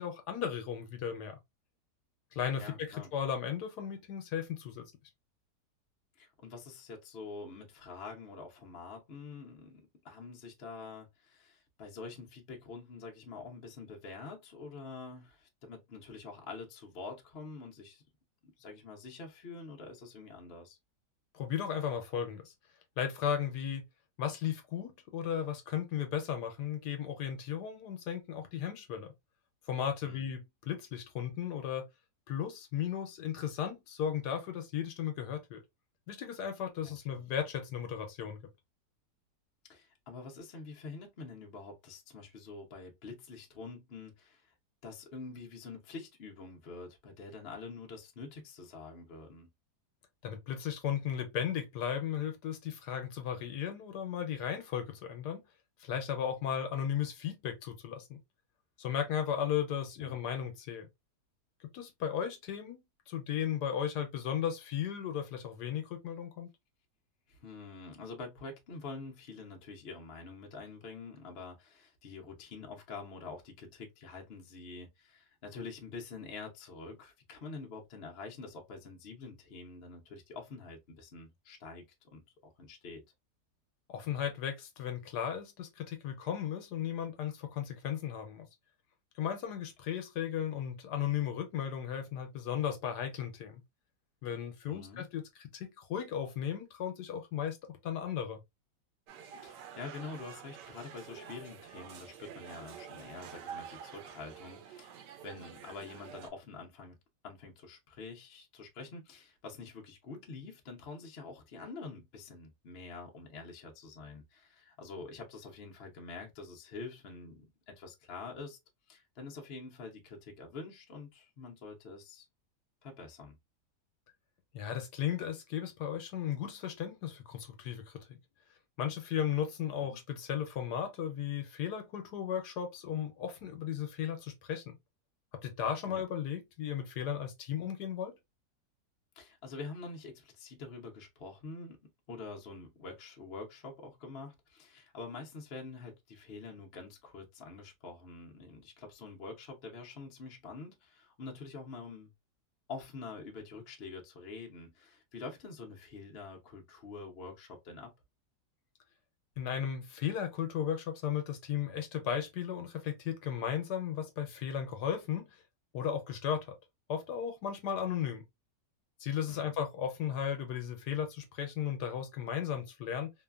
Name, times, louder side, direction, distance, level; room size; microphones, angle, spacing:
voice 1, 0.0-1.4 2.3-4.9 21.3-22.5 23.0-23.8 24.2-29.1 29.7-31.9 32.3-35.6 36.1-38.4 50.2-55.4 55.8-58.2 58.8-60.9 61.7-66.5 83.9-88.5 89.2-93.6 94.2-95.2 95.5-98.4 124.5-128.2 128.8-134.8 135.4-138.2 159.4-165.3 165.7-166.6 166.9-168.2 169.0-173.1, left 9 dB, 75° left, 1.2 m, -35 dB
voice 2, 2.6-3.1 6.2-18.0 18.4-20.8 30.0-30.3 36.8-37.2 39.7-44.5 44.8-49.5 60.0-60.2 67.3-81.8 82.1-82.2 82.6-83.0 94.7-95.1 99.4-107.0 107.2-118.6 118.9-122.3 122.8-123.3 129.8-130.0 135.9-136.0 139.2-141.8 142.1-152.1 152.7-157.9 169.3-169.6, left 4 dB, 50° left, 0.8 m, -46 dB
sound 1, 99.1-106.3, right 8 dB, 85° right, 1.2 m, -48 dB
3.1 x 2.2 x 2.3 m
omnidirectional pair, 1.8 m